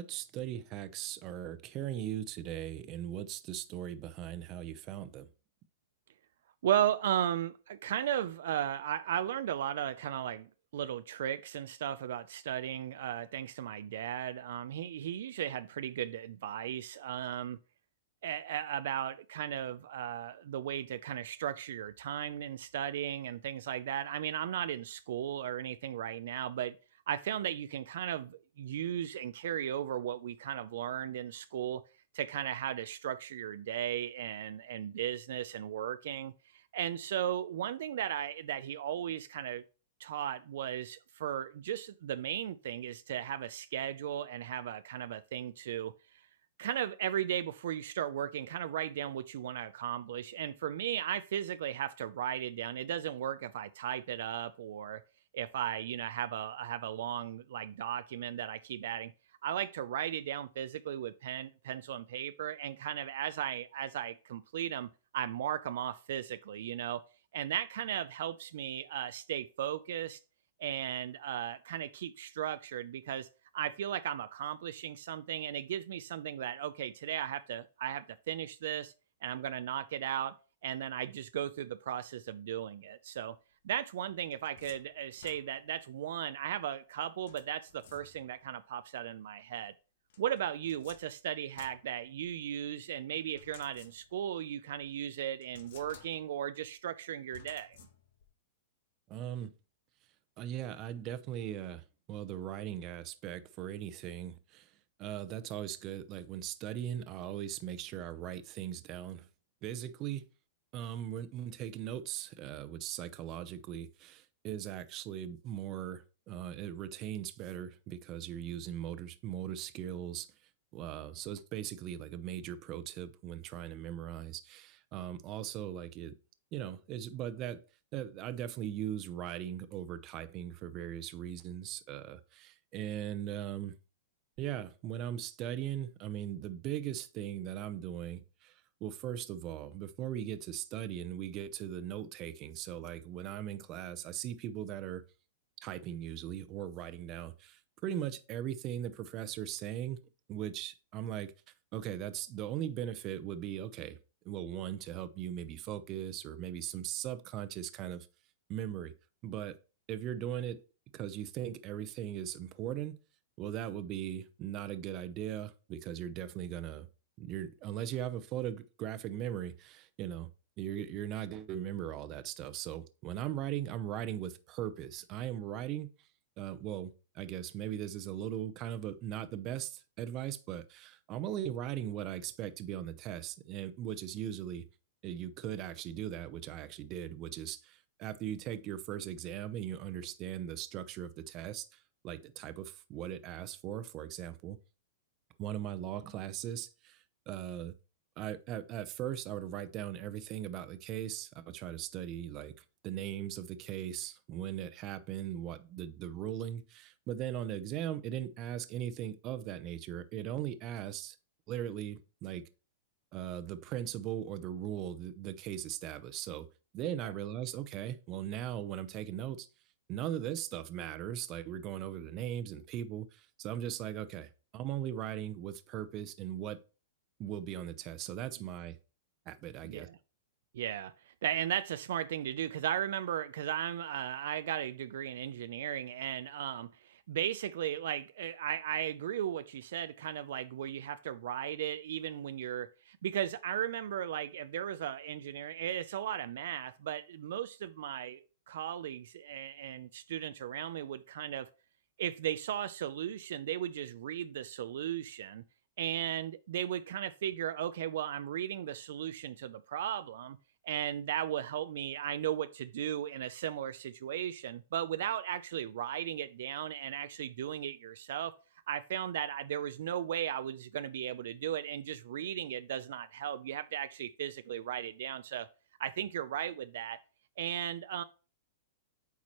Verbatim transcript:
What study hacks are carrying you today, and what's the story behind how you found them? Well, um, I kind of, uh, I, I learned a lot of kind of like little tricks and stuff about studying, uh, thanks to my dad. Um, he he usually had pretty good advice. Um, a- a- about kind of uh, the way to kind of structure your time in studying and things like that. I mean, I'm not in school or anything right now, but I found that you can kind of use and carry over what we kind of learned in school to kind of how to structure your day and and business and working. And so one thing that I that he always kind of taught was for just the main thing is to have a schedule and have a kind of a thing to kind of every day before you start working, kind of write down what you want to accomplish. And for me, I physically have to write it down. It doesn't work if I type it up or if I, you know, have a I have a long like document that I keep adding. I like to write it down physically with pen, pencil and paper and kind of as I as I complete them, I mark them off physically, you know. And that kind of helps me uh, stay focused and uh, kind of keep structured because I feel like I'm accomplishing something and it gives me something that okay, today I have to I have to finish this and I'm going to knock it out and then I just go through the process of doing it. So that's one thing if I could uh, say that that's one. I have a couple, but that's the first thing that kind of pops out in my head. What about you? What's a study hack that you use and maybe if you're not in school, you kind of use it in working or just structuring your day? Um, uh, yeah, I definitely, uh, well, the writing aspect for anything, uh, that's always good. Like when studying, I always make sure I write things down physically. Um, when, when taking notes, uh, which psychologically is actually more, uh, it retains better because you're using motor motor skills. Uh, so it's basically like a major pro tip when trying to memorize. Um, also, like it, you know, it's but that that I definitely use writing over typing for various reasons. Uh, and um, yeah, when I'm studying, I mean, the biggest thing that I'm doing, well, first of all, before we get to studying, we get to the note taking. So, like when I'm in class, I see people that are typing usually or writing down pretty much everything the professor's saying, which I'm like, okay, that's the only benefit would be okay. Well, one to help you maybe focus or maybe some subconscious kind of memory. But if you're doing it because you think everything is important, well, that would be not a good idea because you're definitely gonna you're unless you have a photographic memory, you know, you're you're not gonna remember all that stuff. So when I'm writing, I'm writing with purpose. I am writing, uh, well, I guess maybe this is a little kind of a not the best advice, but I'm only writing what I expect to be on the test, and which is usually uh, you could actually do that, which I actually did, which is after you take your first exam and you understand the structure of the test, like the type of what it asks for. For example, one of my law classes, uh, I at, at first I would write down everything about the case. I would try to study like the names of the case, when it happened, what the the ruling. But then on the exam, it didn't ask anything of that nature. It only asked literally like uh, the principle or the rule the, the case established. So then I realized, okay, well now when I'm taking notes, none of this stuff matters. Like we're going over the names and people. So I'm just like, okay, I'm only writing with purpose and what will be on the test. So that's my habit, I guess. Yeah. Yeah, that and that's a smart thing to do because I remember because I'm uh, I got a degree in engineering and um basically like uh, I I agree with what you said kind of like where you have to write it even when you're because I remember like if there was a engineering it's a lot of math but most of my colleagues and, and students around me would kind of if they saw a solution they would just read the solution and they would kind of figure okay well I'm reading the solution to the problem and that will help me I know what to do in a similar situation but without actually writing it down and actually doing it yourself I found that I, there was no way I was going to be able to do it and just reading it does not help you have to actually physically write it down so I think you're right with that and um,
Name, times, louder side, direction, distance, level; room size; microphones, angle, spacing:
voice 1, 0.0-5.3 99.1-99.5 100.4-104.7 105.0-109.3 109.6-110.3 110.7-120.3 120.7-126.1 126.5-127.6 127.9-133.7 134.4-145.0 145.6-150.0 150.3-151.3 151.7-154.0 154.2-158.1 158.5-158.9 159.2-159.6 159.9-160.6 160.9-163.0 163.4-166.9 167.2-170.3 170.6-175.9 176.4-184.6 185.0-194.6 195.4-197.7 198.2-202.5 202.8-211.2 211.5-212.5 213.1-216.5 216.7-219.5 219.9-226.6 227.2-228.8 229.3-229.9, right 11 dB, 35° right, 0.7 m, -39 dB
voice 2, 6.6-17.6 18.2-26.8 27.1-31.8 32.1-39.6 40.0-46.2 46.6-55.0 55.3-59.1 59.4-67.0 67.3-70.2 70.6-73.3 73.5-78.9 79.2-80.3 80.6-83.3 83.6-89.7 90.2-97.8 217.0-217.1 229.6-230.0 230.5-251.5 252.0-255.4 255.8-260.4 260.6-275.5 275.8-277.0 277.4-278.0, right 11 dB, 70° right, 0.4 m, -36 dB
sound 1, 83.9-85.9 87.3-88.5 90.1-92.6 93.3-94.3 94.8-94.9 95.4-96.5 97.3-98.3, left 7 dB, 70° left, 1.3 m, -56 dB
8.4 x 4.7 x 3.0 m
hypercardioid pair, 140°, 0 cm